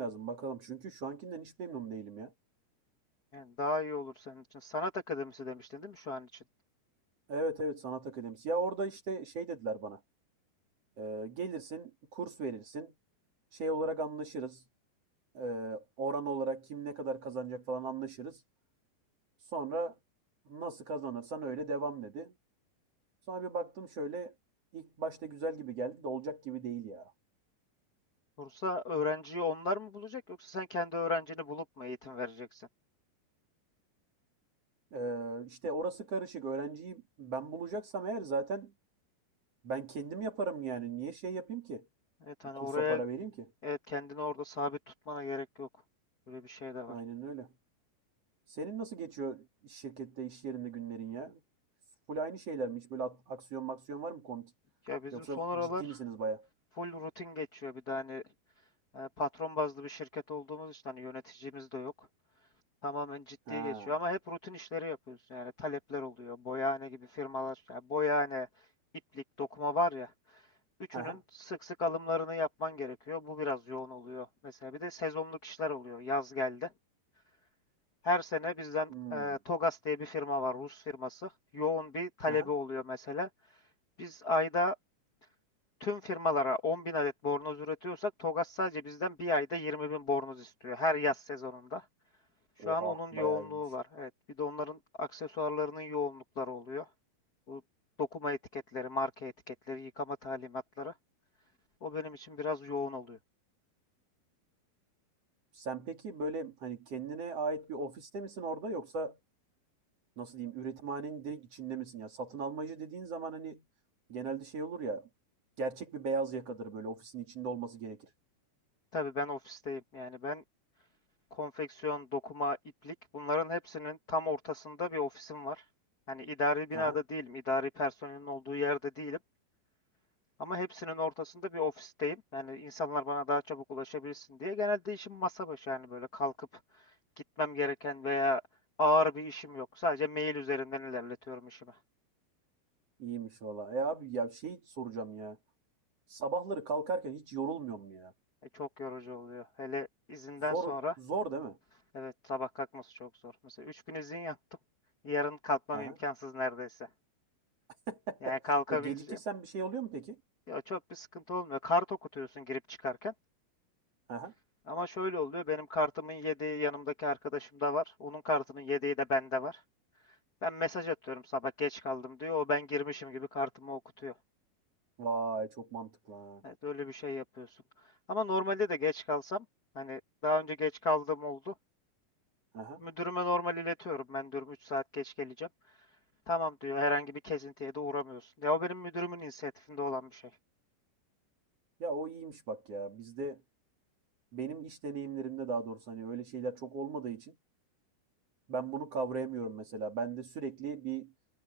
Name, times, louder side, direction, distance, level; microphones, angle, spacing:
voice 1, 0.0-2.3 7.3-10.0 11.0-12.9 13.5-14.6 15.3-18.4 19.5-19.9 20.5-22.3 23.3-24.3 24.7-27.1 34.9-38.7 39.6-41.9 42.6-43.5 46.9-47.5 48.5-51.4 52.1-54.5 55.1-56.5 63.5-63.9 70.9-71.2 78.9-79.4 82.3-82.5 92.6-93.6 105.6-109.2 110.2-113.6 114.1-115.1 115.6-118.0 126.7-127.0 143.0-145.4 146.1-148.1 150.5-151.6 155.7-155.9 157.9-158.4 158.7-160.2 164.1-164.3 175.0-176.4 182.5-182.8 191.8-193.4 194.3-197.3 198.5-201.1, right 4 dB, 40° right, 3.0 m, -37 dB
voice 2, 3.3-6.3 28.4-32.6 42.3-43.0 43.6-45.7 46.3-46.9 54.8-56.0 56.8-58.2 58.9-61.9 62.8-68.5 69.1-70.4 70.9-76.7 78.0-83.3 84.0-84.7 85.8-91.8 92.6-94.1 94.4-96.9 97.5-97.6 98.0-100.9 101.8-103.2 118.9-120.4 121.3-122.6 122.8-125.6 126.1-129.2 130.4-136.5 137.4-138.4 138.8-141.7 148.5-150.9 151.9-154.3 155.0-156.9 158.2-159.2 160.5-163.1 164.7-169.6 170.4-174.1 176.4-177.6 178.1-179.4 179.7-181.5 182.8-185.5 186.3-190.2, left 2 dB, 60° left, 0.9 m, -35 dB
omnidirectional pair, 4.9 m